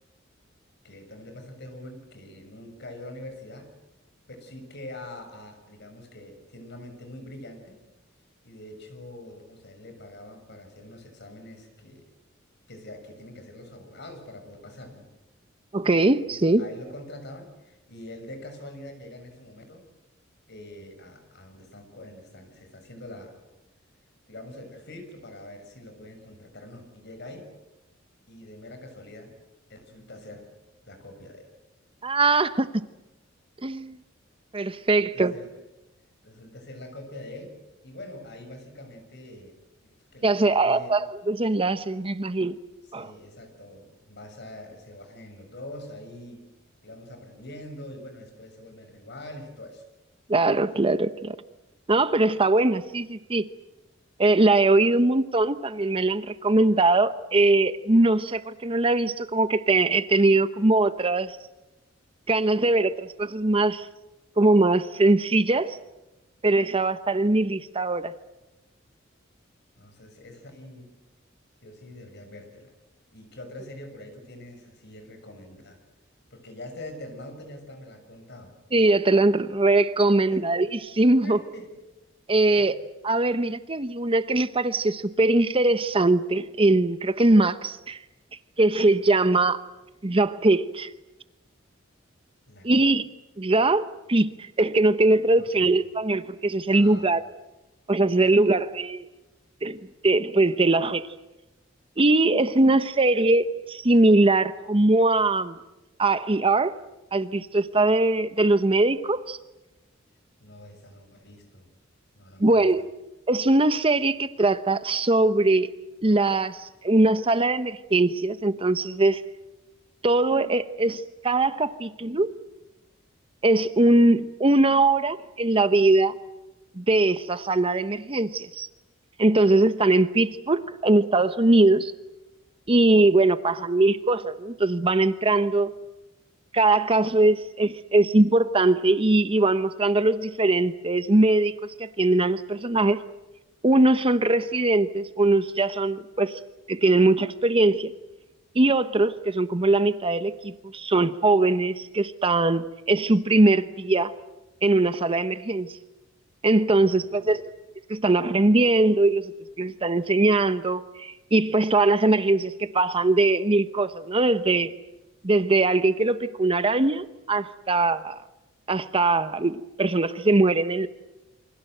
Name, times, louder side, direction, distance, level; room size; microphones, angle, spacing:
voice 1, 0.8-3.7 4.3-7.8 8.4-12.1 12.7-15.1 16.3-19.9 20.5-23.4 24.3-27.5 28.3-29.4 29.7-30.5 30.9-31.5 34.9-35.5 36.2-37.6 37.8-39.6 39.8-41.0 42.8-46.5 46.8-49.9 69.7-71.0 71.6-72.7 73.1-75.8 76.3-78.6 80.1-80.5 81.2-81.8 82.5-82.7 92.5-92.9 95.4-95.7 96.7-97.1 98.2-98.6 110.4-111.7 112.1-112.7 156.7-157.4, left 1 dB, 60° left, 6.5 m, -44 dB
voice 2, 15.7-16.6 32.0-32.8 33.6-33.9 34.5-35.3 40.2-42.6 42.9-43.1 50.3-51.4 51.9-53.5 54.2-61.4 62.3-63.9 64.4-65.8 66.4-68.1 78.7-81.4 82.3-82.8 83.0-88.0 88.6-89.6 90.0-90.9 92.6-93.0 93.4-97.2 97.9-99.0 99.6-101.0 102.0-105.6 106.0-106.7 107.1-109.4 112.4-112.8 113.3-115.7 116.0-119.2 120.0-122.3 123.4-126.1 126.8-128.7 129.2-131.9 132.7-135.7 136.5-143.0 143.6-146.4 146.7-147.9 148.5-154.1 154.6-155.8 156.4-157.4 157.9-159.3 159.6-164.7 165.2-168.2 168.7-170.9, right 2 dB, 30° right, 0.9 m, -21 dB
28.5 x 25.5 x 7.9 m
head